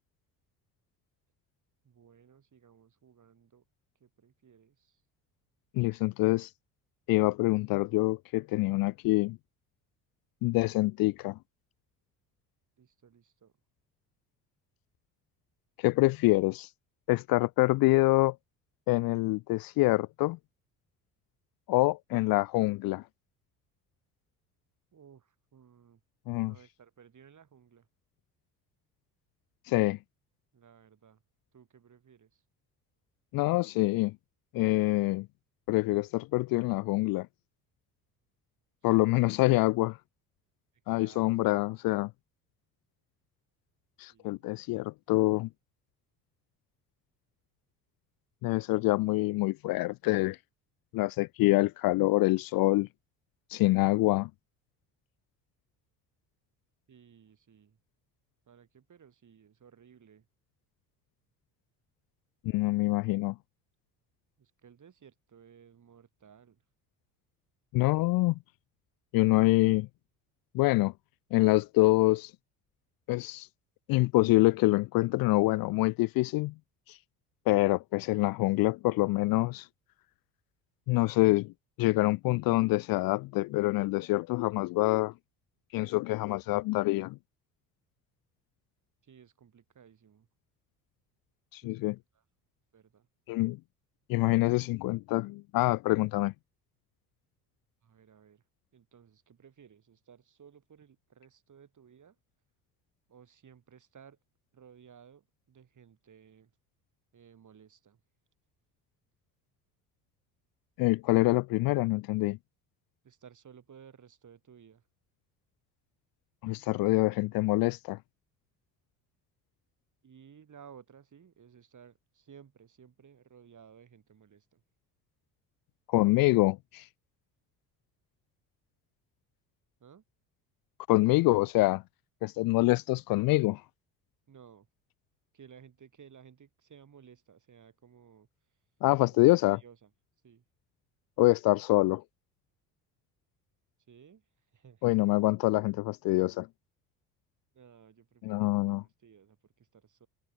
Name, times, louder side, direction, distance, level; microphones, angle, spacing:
voice 1, 1.8-3.6 4.0-5.0 12.8-13.5 24.9-26.0 26.4-27.9 30.5-31.2 31.5-32.4 38.9-39.1 40.9-41.3 44.1-44.5 56.9-57.8 58.5-60.3 64.4-66.6 89.0-90.3 91.6-92.2 92.7-93.1 94.2-94.5 97.8-98.4 98.7-102.2 103.1-104.2 104.5-106.5 107.1-108.0 113.0-114.8 120.0-124.6 129.8-130.0 134.3-134.7 135.3-138.3 139.1-139.9 140.2-140.4 143.9-145.0 147.5-150.1, right 7 dB, 40° right, 8.0 m, -57 dB
voice 2, 5.7-6.5 7.1-9.4 10.4-11.4 15.8-16.7 17.1-18.4 18.9-20.4 21.7-23.0 26.3-26.5 29.7-30.0 33.3-34.1 34.5-35.3 35.7-37.3 38.8-40.0 40.9-42.1 44.0-45.5 48.4-50.4 50.9-52.9 53.5-54.3 62.4-63.3 67.7-68.4 69.1-69.9 70.5-70.9 71.3-72.3 73.1-73.5 73.9-76.5 76.9-77.0 77.5-79.7 80.9-81.5 81.8-85.1 85.7-87.2 91.5-92.0 93.3-93.6 94.1-96.3 110.8-112.4 116.4-118.0 125.9-126.8 130.9-131.8 132.2-133.6 138.8-139.6 141.2-142.0 144.8-146.5 148.2-148.8, left 20 dB, 50° left, 0.7 m, -26 dB
figure-of-eight pair, 55°, 47 cm